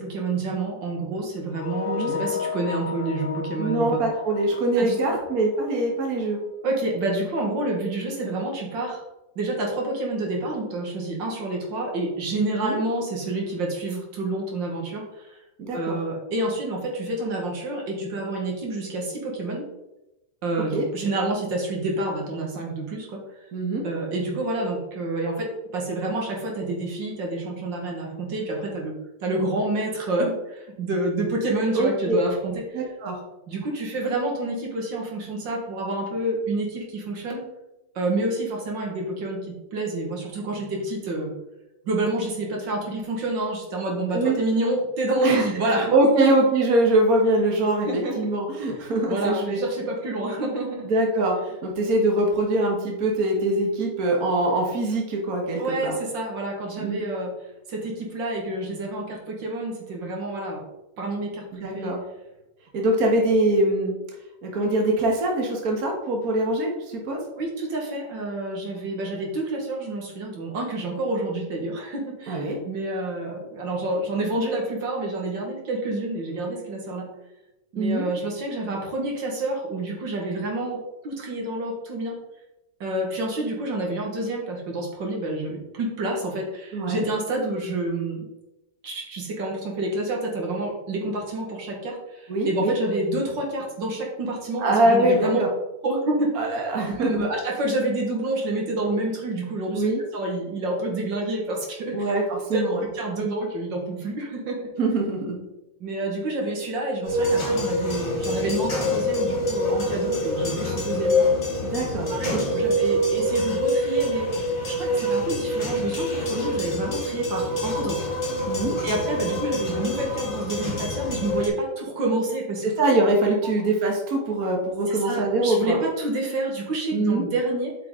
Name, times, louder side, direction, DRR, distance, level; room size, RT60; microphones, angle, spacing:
voice 1, 0.0-4.0 4.8-5.0 6.6-9.0 9.4-15.4 15.7-19.7 20.4-23.2 23.8-29.0 29.2-32.8 33.5-37.5 38.0-41.3 41.8-46.4 47.9-48.3 48.7-50.9 55.6-57.3 57.7-60.6 61.0-61.9 67.4-77.1 77.7-82.2 82.8-88.3 88.8-95.4 95.8-99.9 100.1-102.1 102.5-104.7 105.8-111.3 112.1-114.3 114.6-118.3 118.8-122.6 124.9-127.8, right 2 dB, 80° right, -1 dB, 2.3 m, -28 dB
sound 1, 1.5-6.4, left 7 dB, 80° left, 1.3 m, -33 dB
voice 2, 3.6-6.4 12.5-12.8 15.7-16.0 20.7-20.9 23.5-23.8 31.7-32.2 32.7-33.2 44.1-44.4 45.2-49.6 50.8-56.0 56.8-57.0 61.5-62.0 62.7-63.9 64.4-67.2 72.3-72.6 77.8-78.1 86.7-87.0 92.3-92.7 94.6-95.5 96.4-97.3 99.7-100.0 101.9-102.8 104.8-105.4 111.6-112.6 118.5-118.7 122.6-125.8 126.9-127.2, right 2 dB, 50° right, 0 dB, 1.9 m, -23 dB
sound 2, 107.0-121.5, left 1 dB, 45° left, 2.3 m, -25 dB
8.1 x 5.7 x 3.7 m, 0.95 s
omnidirectional pair, 2.0 m